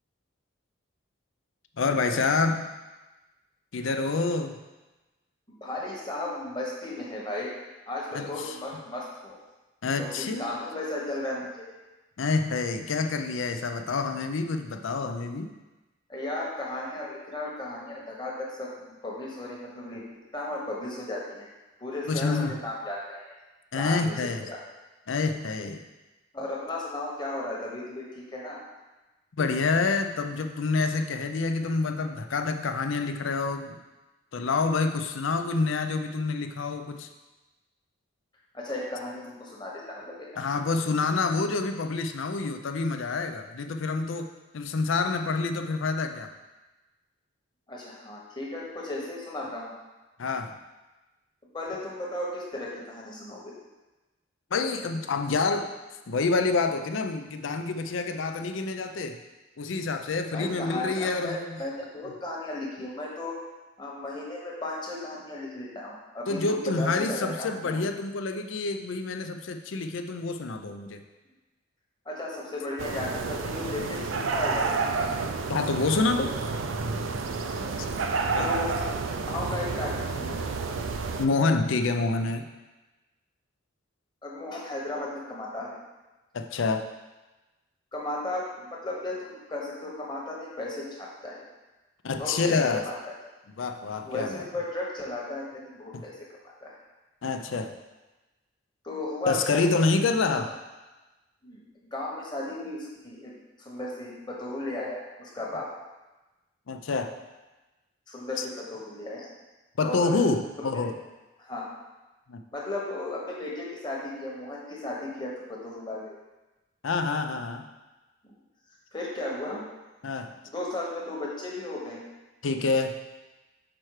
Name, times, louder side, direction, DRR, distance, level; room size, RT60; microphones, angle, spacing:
voice 1, 1.8-2.7 3.7-4.6 8.1-8.6 9.8-10.5 12.2-15.5 22.1-22.6 23.7-24.5 25.1-25.8 29.4-33.8 34.3-37.1 40.4-46.3 50.2-50.5 54.5-55.7 56.1-59.2 59.6-61.6 66.3-71.0 75.5-76.4 77.8-77.9 78.3-78.5 81.2-82.5 86.3-86.9 92.0-92.9 93.6-94.4 95.9-96.0 97.2-97.7 99.3-100.5 106.7-107.1 108.4-108.5 109.8-111.0 112.3-112.4 116.8-117.7 120.0-120.4 122.4-123.0, left 3 dB, 75° left, 7 dB, 0.5 m, -27 dB
voice 2, 5.5-7.5 7.9-9.4 10.0-11.6 16.1-20.0 20.3-21.5 21.8-23.3 23.7-24.6 26.3-28.6 38.5-40.4 47.7-49.7 51.5-53.5 60.3-63.4 63.8-67.8 72.0-75.2 77.6-77.8 78.4-78.7 79.0-80.4 84.2-85.7 87.9-91.4 92.2-93.1 94.0-96.1 96.6-96.8 98.8-99.7 100.2-100.4 101.4-101.6 101.9-105.7 108.1-109.3 109.8-110.2 110.6-110.7 111.4-111.7 112.5-116.1 118.2-118.3 118.9-119.6 120.4-122.0, left 2 dB, 20° left, -3 dB, 1.2 m, -35 dB
sound 1, 72.8-81.3, right 4 dB, 80° right, 0.5 m, -30 dB
6.1 x 4.4 x 4.8 m, 1.1 s
head